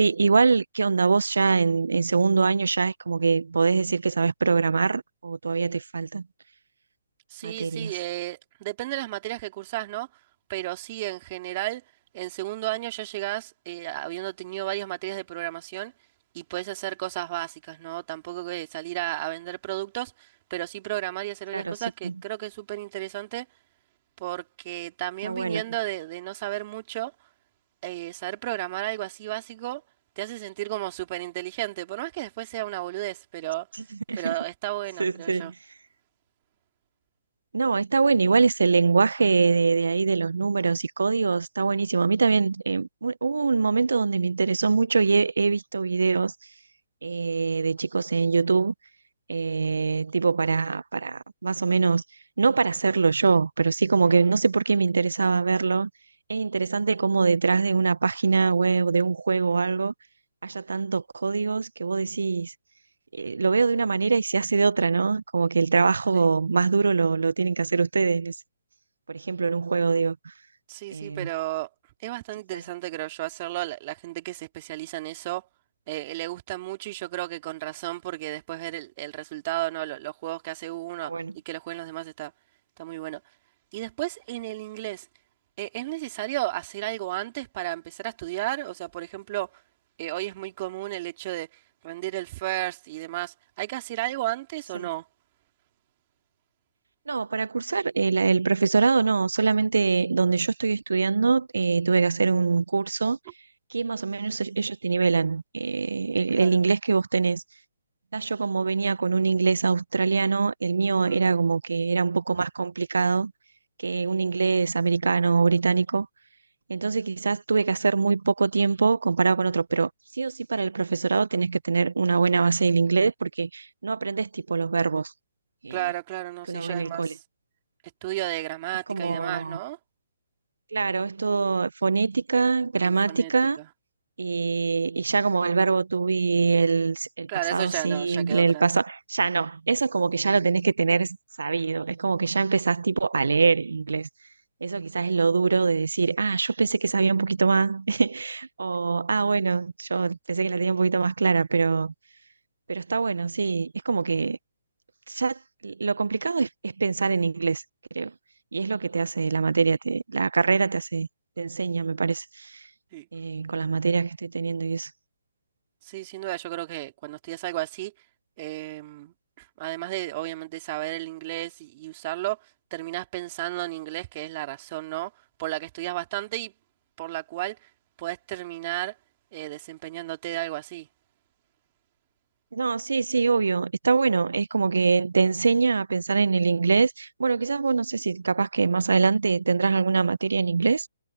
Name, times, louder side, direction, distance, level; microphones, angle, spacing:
voice 1, 0.0-6.2 7.4-7.9 21.5-21.8 22.0-22.1 25.2-25.6 34.1-34.3 35.0-35.5 37.5-46.3 47.0-48.7 49.3-52.0 52.4-55.9 56.3-59.9 60.4-62.5 63.1-68.3 69.1-70.2 70.9-71.3 72.5-72.6 81.0-81.3 94.7-94.9 97.1-103.2 103.7-107.4 108.1-113.3 113.8-116.1 116.7-119.9 120.2-125.1 125.6-125.9 126.5-127.1 128.9-129.6 130.7-133.6 134.2-141.1 141.4-144.1 144.6-151.9 152.7-154.4 155.1-157.6 157.9-158.1 158.5-161.1 161.4-162.6 163.1-164.9 182.5-190.9, right 4 dB, 85° right, 0.4 m, -23 dB
voice 2, 7.3-10.1 10.5-11.8 12.1-15.9 16.3-23.5 24.2-27.1 27.8-29.8 30.2-33.7 34.1-35.5 54.0-54.1 66.1-66.3 70.7-71.7 72.0-75.5 75.9-81.1 81.4-82.3 82.8-83.2 83.7-85.1 85.6-89.6 90.0-95.0 106.4-106.6 111.0-111.4 125.7-127.2 128.0-129.8 132.8-133.3 133.6-133.7 137.3-138.7 158.9-159.1 162.9-163.1 165.9-167.9 168.4-172.4 172.7-175.1 175.4-176.5 177.0-177.6 178.0-178.9 179.3-180.9, right 17 dB, 35° right, 2.7 m, -33 dB
hypercardioid pair, 155°, 0 cm